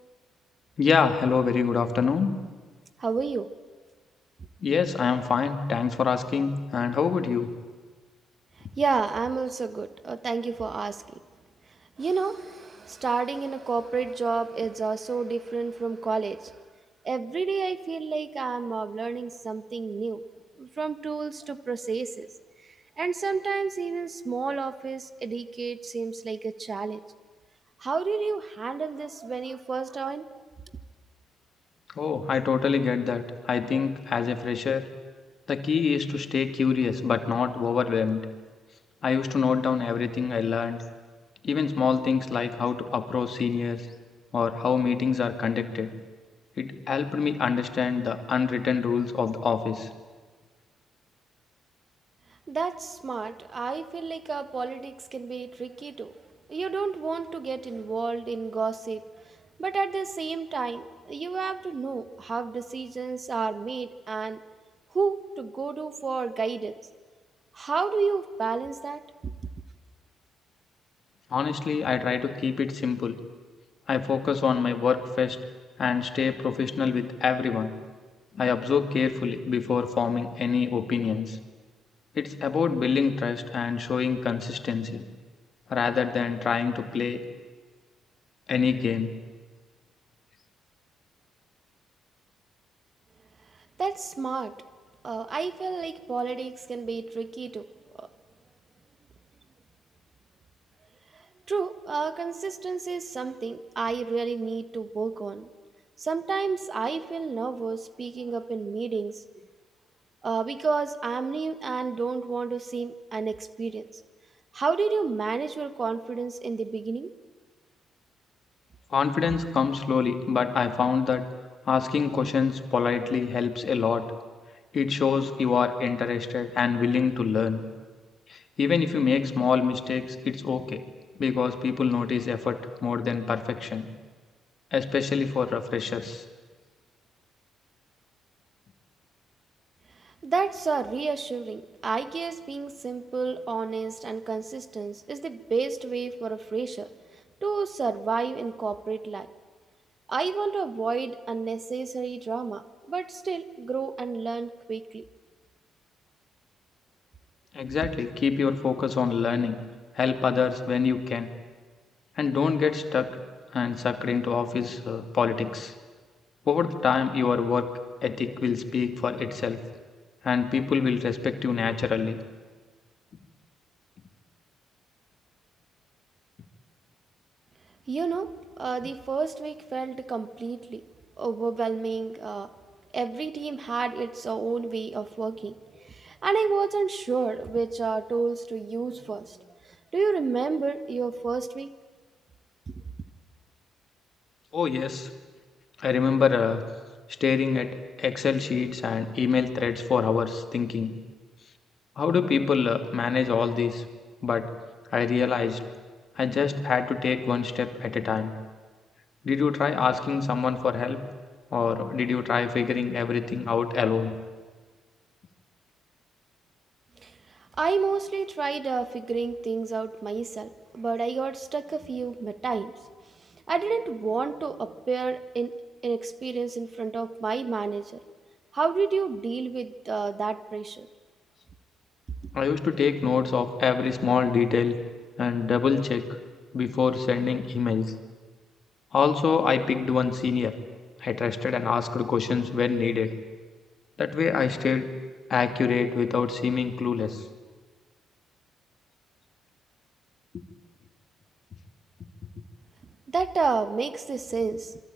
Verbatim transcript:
Yeah, hello, very good afternoon. How are you? Yes, I am fine. Thanks for asking. And how about you? Yeah, I'm also good. Uh, thank you for asking. You know, starting in a corporate job is uh, so different from college. Every day I feel like I'm uh, learning something new, from tools to processes. And sometimes even small office etiquette seems like a challenge. How did you handle this when you first joined? Oh, I totally get that. I think as a fresher, the key is to stay curious but not overwhelmed. I used to note down everything I learned, even small things like how to approach seniors or how meetings are conducted. It helped me understand the unwritten rules of the office. That's smart. I feel like uh, politics can be tricky too. You don't want to get involved in gossip, but at the same time, you have to know how decisions are made and who to go to for guidance. How do you balance that? Honestly, I try to keep it simple. I focus on my work first and stay professional with everyone. I observe carefully before forming any opinions. It's about building trust and showing consistency rather than trying to play any game. That's smart. Uh, I feel like politics can be tricky too. Uh, True, uh, consistency is something I really need to work on. Sometimes I feel nervous speaking up in meetings uh, because I'm new and don't want to seem inexperienced. How did you manage your confidence in the beginning? Confidence comes slowly, but I found that asking questions politely helps a lot. It shows you are interested and willing to learn. Even if you make small mistakes, it's okay because people notice effort more than perfection, especially for freshers. That's uh, reassuring. I guess being simple, honest, and consistent is the best way for a fresher to survive in corporate life. I want to avoid unnecessary drama, but still grow and learn quickly. Exactly, keep your focus on learning, help others when you can, and don't get stuck and sucked into office uh, politics. Over the time, your work ethic will speak for itself, and people will respect you naturally. You know, uh, the first week felt completely overwhelming. Uh, every team had its own way of working, and I wasn't sure which uh, tools to use first. Do you remember your first week? Oh, yes. I remember uh, staring at Excel sheets and email threads for hours thinking, how do people uh, manage all this? But I realized I just had to take one step at a time. Did you try asking someone for help or did you try figuring everything out alone? I mostly tried uh, figuring things out myself, but I got stuck a few ma- times. I didn't want to appear in inexperienced in front of my manager. How did you deal with uh, that pressure? I used to take notes of every small detail and double check before sending emails. Also, I picked one senior. I trusted and asked questions when needed. That way, I stayed accurate without seeming clueless. That uh, makes the sense.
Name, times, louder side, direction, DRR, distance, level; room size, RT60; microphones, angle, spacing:
voice 1, 0.8-2.3 4.6-7.5 31.9-34.8 35.5-38.2 39.0-40.8 41.4-43.9 44.3-45.9 46.6-49.9 71.3-73.2 73.9-75.4 75.8-77.7 78.4-81.4 82.1-85.0 85.7-87.2 88.5-89.1 118.9-121.3 121.7-124.1 124.7-127.6 128.3-130.8 131.2-133.9 134.7-136.2 157.5-159.6 159.9-161.3 162.2-163.1 163.5-165.7 166.5-167.7 168.0-169.6 170.2-172.2 194.5-195.1 195.8-196.6 197.2-200.9 202.0-203.8 204.2-204.5 204.9-205.6 206.2-208.3 209.2-211.0 211.5-214.1 232.3-234.8 235.2-236.2 236.5-237.9 238.9-240.6 241.0-243.1 244.0-244.9 245.3-247.2, left 6 dB, 55° left, 7 dB, 2.7 m, -26 dB
voice 2, 3.0-3.5 8.8-11.0 12.0-16.5 17.0-20.2 20.6-22.3 23.0-27.0 27.8-30.2 52.5-56.1 56.5-59.0 59.6-64.4 64.9-66.8 67.5-69.3 93.8-94.5 95.0-97.7 98.0-98.1 101.5-105.5 106.0-109.2 110.2-113.8 114.5-117.1 140.2-146.9 147.4-149.3 150.1-152.6 152.9-155.0 177.9-178.3 178.6-180.8 181.2-182.5 182.9-189.4 189.9-191.7 217.0-217.1 217.6-222.7 223.5-225.5 225.8-228.0 228.5-230.9 253.1-254.7, right 4 dB, 45° right, 12 dB, 1.6 m, -30 dB
27.0 x 23.0 x 9.1 m, 1.4 s
hypercardioid pair, 50°, 0 cm